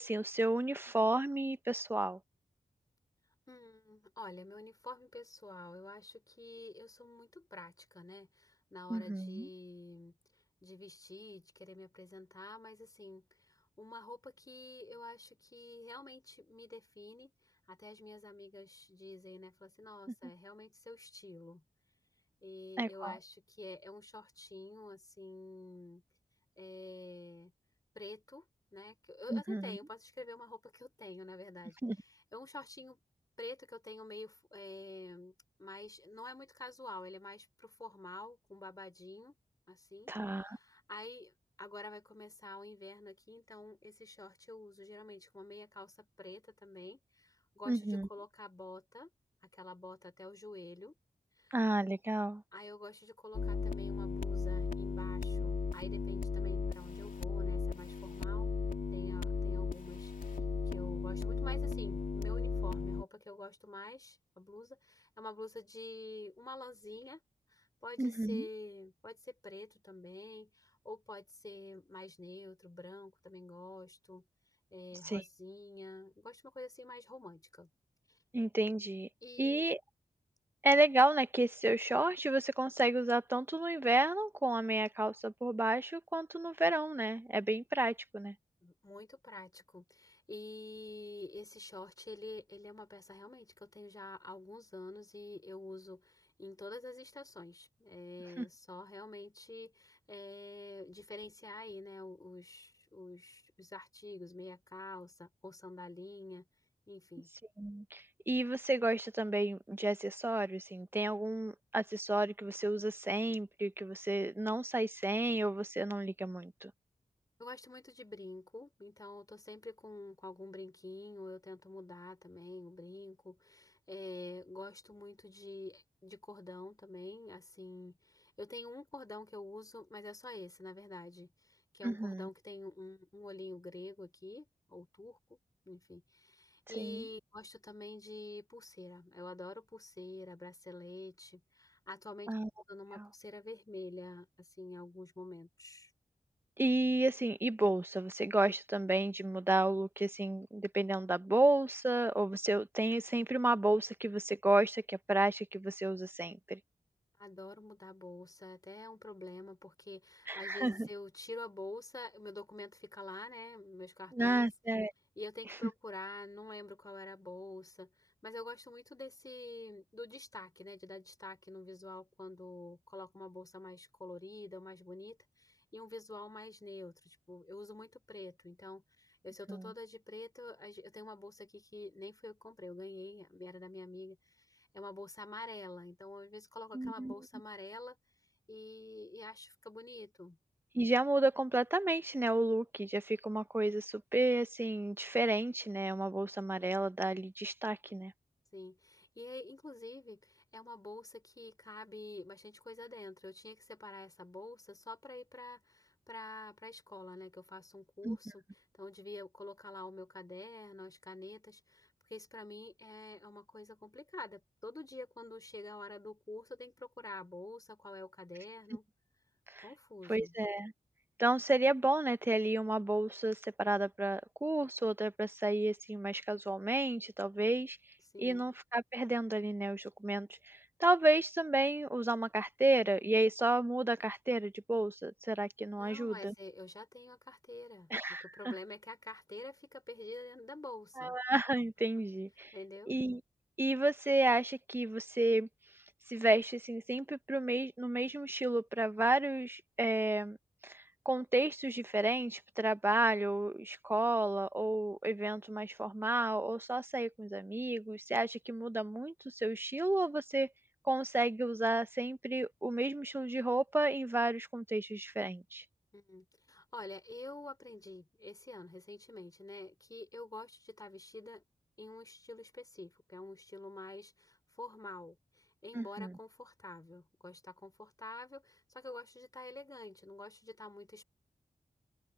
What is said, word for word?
Sim, o seu uniforme pessoal. Hum, olha, meu uniforme pessoal, eu acho que eu sou muito prática, né, na hora Uhum. de de vestir, de querer me apresentar, mas assim, uma roupa que eu acho que realmente me define, até as minhas amigas dizem, né, falam assim: "Nossa, é realmente seu estilo". E É eu qual? acho que é é um shortinho, assim, eh, preto, né, que eu até tenho, eu Uhum. posso descrever uma roupa que eu tenho, na verdade. É um shortinho preto que eu tenho meio f eh, mais não é muito casual, ele é mais para o formal, com babadinho, assim. Tá. Aí, agora vai começar o inverno aqui, então esse short eu uso geralmente com uma meia calça preta também. Gosto de Uhum. colocar bota, aquela bota até o joelho. Ah, legal. Aí eu gosto de colocar também uma blusa embaixo, aí depende também pra onde eu vou, né, se é mais formal, tem a tem algumas que eu gosto muito, mais assim, meu uniforme, a roupa que eu gosto mais, a blusa, é uma blusa de uma lãzinha, pode Uhum. ser pode ser preto também, ou pode ser mais neutro, branco também gosto, eh, Sim. rosinha, gosto de uma coisa assim mais romântica. Entendi. E E é legal, né, que esse seu short você consegue usar tanto no inverno com a meia calça por baixo, quanto no verão, né, é bem prático, né. Muito prático. E esse short ele ele é uma peça realmente que eu tenho já há alguns anos e eu uso em todas as estações. É só realmente, eh, diferenciar aí, né, os os os artigos, meia calça ou sandalinha, enfim. Sim. E você gosta também de acessórios, assim, tem algum acessório que você usa sempre, que você não sai sem ou você não liga muito? Eu gosto muito de brinco, então eu tô sempre com com algum brinquinho, eu tento mudar também o brinco. Eh, gosto muito de de cordão também, assim, eu tenho um cordão que eu uso, mas é só esse, na verdade, que é um Uhum. cordão que tem um um olhinho grego aqui, ou turco, enfim. Sim. E gosto também de pulseira, eu adoro pulseira, bracelete. Atualmente Ah, eu tô usando uma legal. pulseira vermelha, assim, em alguns momentos. E, assim, e bolsa, você gosta também de mudar o look, assim, dependendo da bolsa, ou você u tem sempre uma bolsa que você gosta, que é prática, que você usa sempre? Adoro mudar a bolsa, até é um problema, porque às vezes eu tiro a bolsa, o meu documento fica lá, né, meus Ah, cartões, sério? e eu tenho que procurar, não lembro qual era a bolsa, mas eu gosto muito desse do destaque, né, de dar destaque no visual quando coloco uma bolsa mais colorida, mais bonita, e um visual mais neutro, tipo, eu uso muito preto, então, eu se eu tô Uhum. toda de preto, às ve eu tenho uma bolsa aqui que nem fui eu que comprei, eu ganhei, era da minha amiga, é uma bolsa amarela, então às vezes coloco aquela bolsa Hum. amarela, e e acho que fica bonito. E já muda completamente, né, o look, já fica uma coisa super, assim, diferente, né, uma bolsa amarela dá ali destaque, né. Sim. E é inclusive, é uma bolsa que cabe bastante coisa dentro, eu tinha que separar essa bolsa só pra ir pra pra pra escola, né, que eu faço um curso, Uhum. então eu devia colocar lá o meu caderno, as canetas, porque isso pra mim é é uma coisa complicada. Todo dia quando chega a hora do curso eu tenho que procurar a bolsa, qual é o caderno, Pois confuso. é. Então seria bom, né, ter ali uma bolsa separada pra curso, outra pra sair, assim, mais casualmente, talvez, e Sim. não ficar perdendo ali, né, os documentos. Talvez também usar uma carteira, e aí só muda a carteira de bolsa, será que não Não, ajuda? mas e eu já tenho a carteira, só que o problema é que a carteira fica perdida dentro da bolsa. Ah, entendi. Entendeu? E e você acha que você se veste, assim, sempre para o mes no mesmo estilo pra vários, eh, contextos diferentes, tipo trabalho ou escola ou evento mais formal, ou só sair com os amigos, você acha que muda muito o seu estilo ou você consegue usar sempre o mesmo estilo de roupa em vários contextos diferentes? Uhum. Olha, eu aprendi esse ano, recentemente, né, que eu gosto de estar vestida em um estilo específico, que é um estilo mais formal, embora Uhum. confortável. Gosto de estar confortável, só que eu gosto de estar elegante, não gosto de estar muito ex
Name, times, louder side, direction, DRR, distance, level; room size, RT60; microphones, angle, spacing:
voice 1, 0.0-2.2 8.9-9.5 22.8-23.1 29.3-29.8 31.8-32.0 40.1-40.6 47.7-48.1 51.5-52.4 68.0-68.5 75.0-75.2 78.3-79.1 79.4-79.8 80.6-88.3 98.4-98.5 107.6-116.7 131.8-132.3 136.7-137.0 142.3-142.5 142.9-143.1 146.6-156.6 160.3-160.9 164.1-164.9 179.5-179.7 186.7-187.1 190.7-198.1 208.0-208.2 219.5-219.7 220.1-220.7 221.2-227.8 228.2-236.3 237.9-238.5 241.0-242.5 242.9-243.2 243.6-245.5 246.1-250.4 250.6-260.5 260.8-265.6 275.7-276.1, right 2 dB, 15° right, 1.0 m, -32 dB
voice 2, 3.5-10.1 10.6-21.6 22.4-26.0 26.6-27.5 28.0-28.4 28.7-33.0 33.4-35.3 35.6-39.3 39.7-41.3 41.6-49.1 49.5-50.9 51.4-51.6 52.5-58.5 58.9-67.2 67.5-74.2 74.7-77.7 78.1-78.2 79.2-79.6 88.6-106.5 106.9-107.3 117.4-135.4 135.7-142.3 142.7-145.9 157.2-164.5 165.2-188.0 188.5-190.4 198.5-218.9 219.6-220.3 228.1-228.5 235.8-237.9 238.4-241.2 242.5-242.9 265.9-271.4 271.8-281.0, left 2 dB, 25° left, 5.5 m, -49 dB
sound 1, 53.3-63.0, left 5 dB, 70° left, 2.7 m, -36 dB
open air
wide cardioid pair, 110°, 14 cm